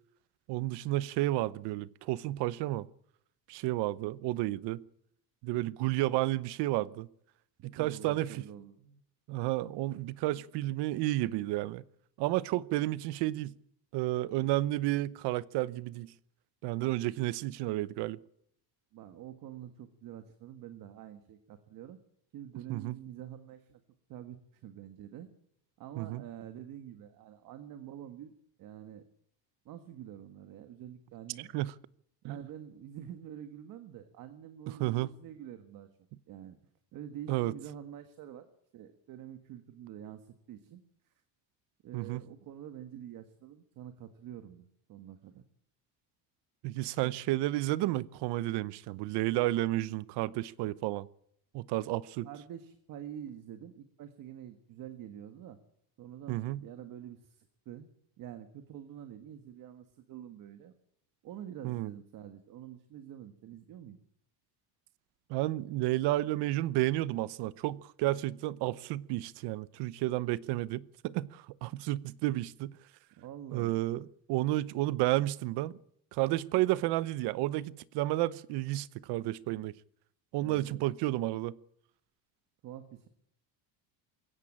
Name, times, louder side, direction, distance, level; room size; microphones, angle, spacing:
voice 1, 0.5-2.9 3.5-4.8 5.4-7.1 7.8-8.4 9.3-11.8 12.2-13.5 13.9-16.1 16.6-18.2 22.7-22.9 26.0-26.2 31.5-31.7 32.2-32.4 34.7-35.1 37.3-37.5 41.9-42.2 46.6-51.1 51.5-52.3 56.3-56.6 61.6-61.9 65.3-72.7 73.5-75.7 76.1-79.7 80.3-81.5, right 16 dB, 65° right, 1.0 m, -31 dB
voice 2, 7.6-9.0 18.9-22.0 22.3-23.8 24.1-25.3 25.8-28.3 28.6-29.0 29.7-31.5 32.2-35.9 36.3-36.6 36.9-38.5 38.7-40.8 41.8-45.4 47.0-47.1 52.2-55.6 56.0-57.9 58.2-60.7 61.2-64.0 73.2-73.9 80.4-80.8 82.6-83.1, right 10 dB, 45° right, 1.7 m, -47 dB
22.0 x 16.5 x 8.8 m
cardioid pair, 175°, 44 cm